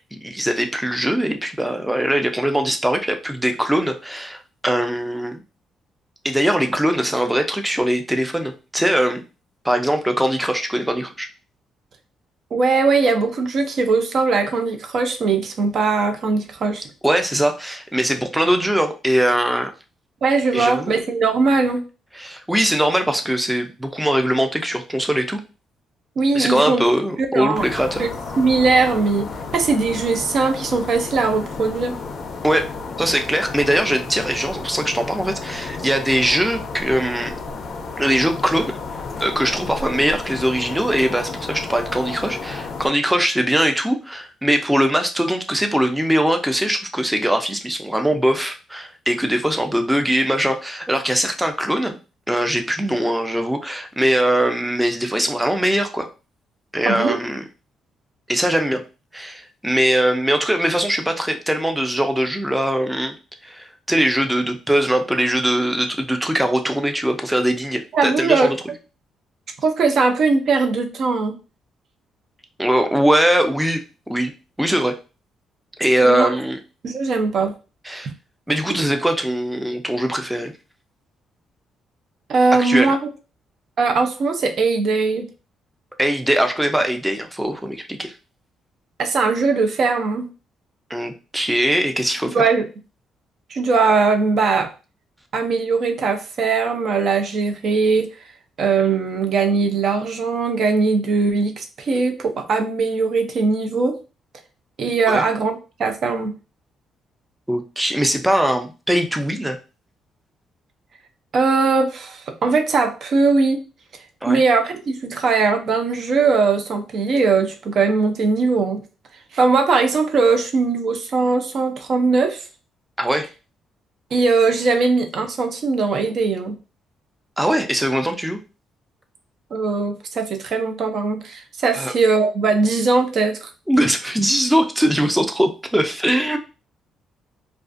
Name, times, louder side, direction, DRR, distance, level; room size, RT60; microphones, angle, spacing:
voice 1, 0.0-5.4 6.2-9.2 9.6-11.3 17.0-19.7 20.5-20.9 22.1-25.4 26.3-28.0 32.4-32.7 33.0-37.3 38.0-38.8 39.2-52.0 52.3-56.1 56.7-57.4 58.3-58.8 59.1-63.1 63.4-68.5 72.6-73.8 74.1-74.3 74.6-75.0 75.8-76.6 77.8-78.1 78.5-80.5 82.6-82.9 86.0-88.1 90.9-92.5 105.1-105.2 107.5-109.6 114.2-114.4 123.0-123.3 127.4-128.4 131.7-131.9 133.7-136.4, right 1 dB, 5° right, 6 dB, 0.4 m, -21 dB
voice 2, 12.5-16.9 20.2-21.8 26.2-26.8 27.2-27.7 28.0-28.1 28.4-32.0 56.8-57.2 67.9-68.5 69.6-71.4 76.0-76.3 76.8-77.5 82.3-83.0 83.8-85.3 89.0-90.3 92.3-92.7 93.5-94.7 95.3-98.1 98.6-104.0 104.8-106.3 111.3-113.6 114.3-118.8 119.3-122.4 124.1-126.6 129.5-133.5, right 4 dB, 60° right, 6 dB, 0.5 m, -20 dB
sound 1, 27.5-42.9, left 4 dB, 55° left, 0.4 m, -32 dB
2.4 x 2.4 x 2.4 m, 0.31 s
cardioid pair, 90°, 0 cm